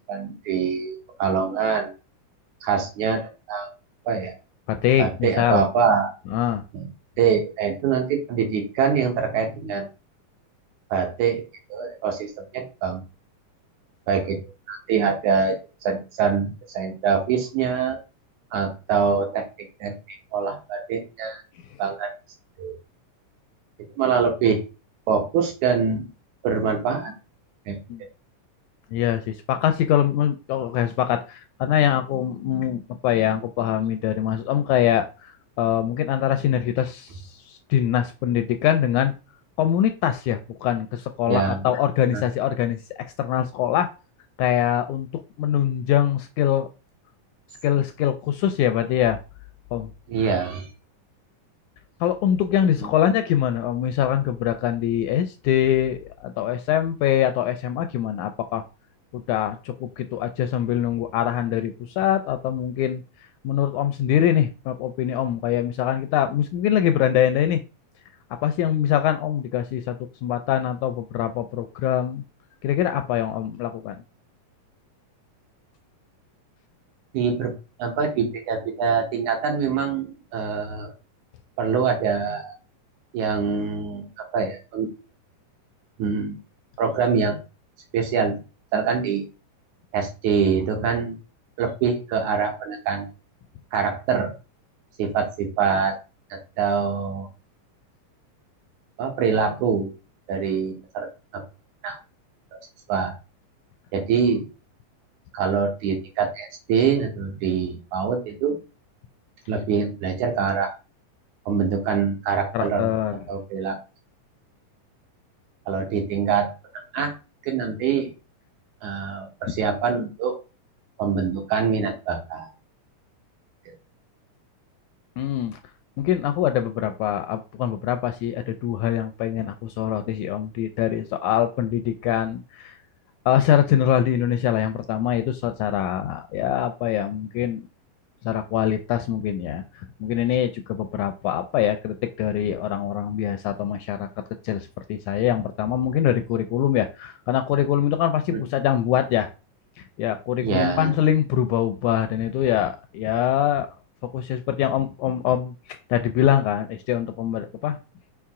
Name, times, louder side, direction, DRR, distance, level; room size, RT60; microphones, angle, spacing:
voice 1, 0.1-1.9 2.6-3.2 3.5-3.7 4.1-4.3 5.0-6.1 6.7-6.9 7.2-9.9 10.9-13.0 14.1-18.0 18.5-19.9 20.3-21.4 21.8-22.1 22.6-22.8 24.0-24.6 25.1-26.1 26.4-27.1 27.7-27.8 41.3-41.6 42.1-42.2 50.1-50.7 52.8-52.9 77.1-77.5 77.8-80.9 81.6-82.5 83.1-84.9 86.0-86.4 86.8-87.4 87.9-88.4 88.7-89.2 89.9-91.1 91.6-93.1 93.7-94.3 95.0-96.0 96.3-97.3 99.0-99.9 100.3-101.4 101.8-102.0 102.5-102.6 102.9-103.1 103.9-104.5 105.3-108.6 109.5-110.7 111.5-112.9 113.3-113.7 115.7-116.5 116.9-117.1 117.4-118.1 118.8-120.4 121.0-122.5 123.7-123.8 148.3-148.4 150.4-150.9, right 6 dB, 70° right, 3 dB, 2.5 m, -24 dB
voice 2, 4.7-5.7 6.3-6.6 27.9-28.0 28.9-39.1 39.6-43.9 44.4-46.7 47.6-49.2 49.7-49.9 52.0-58.6 59.1-63.0 63.4-67.6 68.4-72.2 72.6-74.0 112.5-113.2 125.2-125.6 126.0-132.8 133.3-137.6 138.3-144.1 144.4-149.3 149.8-153.7 154.0-157.8, left 11 dB, 80° left, 9 dB, 1.8 m, -23 dB
5.6 x 4.6 x 3.7 m, 0.31 s
omnidirectional pair, 3.8 m